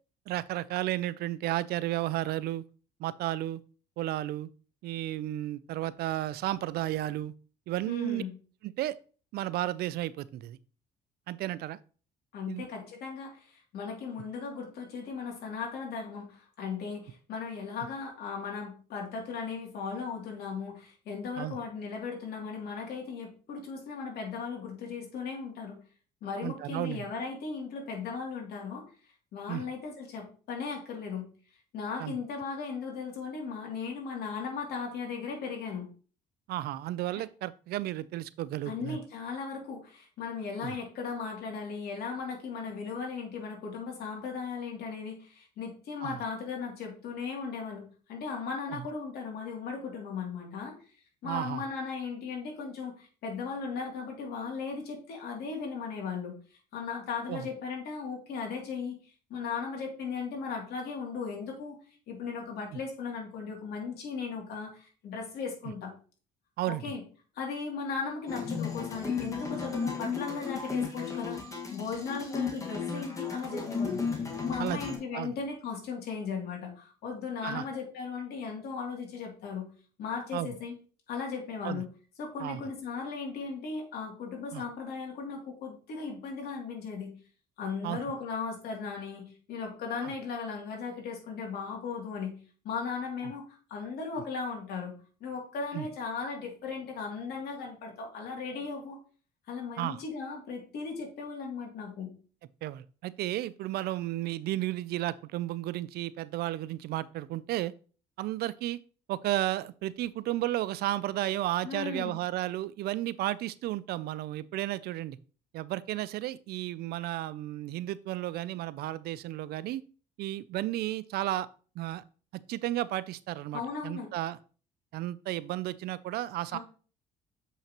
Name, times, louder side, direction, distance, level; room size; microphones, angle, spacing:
voice 1, 0.3-2.6 3.0-3.6 4.0-4.5 4.8-7.3 7.7-8.2 8.6-9.0 9.3-10.6 11.3-11.8 12.5-12.7 21.4-21.6 26.4-27.0 29.5-29.6 32.0-32.2 36.5-39.0 40.6-40.8 46.0-46.2 48.7-48.8 51.2-51.6 57.3-57.5 66.6-66.9 74.6-74.8 75.1-75.3 77.4-77.6 80.3-80.5 81.6-81.8 82.4-82.6 84.5-84.6 87.8-88.0 90.0-90.1 93.2-93.3 95.7-95.9 99.8-100.0 102.6-107.7 108.2-108.8 109.1-115.2 115.5-119.8 120.2-121.5 121.8-122.0 122.3-124.4 124.9-126.6, right 15 dB, 70° right, 0.4 m, -33 dB
voice 2, 7.9-8.3 12.3-25.8 26.2-28.8 29.3-31.3 31.7-35.9 38.6-50.7 51.2-56.3 56.7-58.9 59.3-61.8 62.1-65.9 66.7-67.0 67.3-71.4 71.7-79.7 80.0-80.7 81.1-81.9 82.2-87.2 87.6-92.3 92.6-94.9 95.2-99.0 99.5-102.1 111.6-112.2 123.5-124.1 126.5-126.6, left 5 dB, 70° left, 2.6 m, -37 dB
sound 1, 68.3-75.0, left 5 dB, 20° left, 1.7 m, -34 dB
7.2 x 5.5 x 2.9 m
cardioid pair, 110°, 17 cm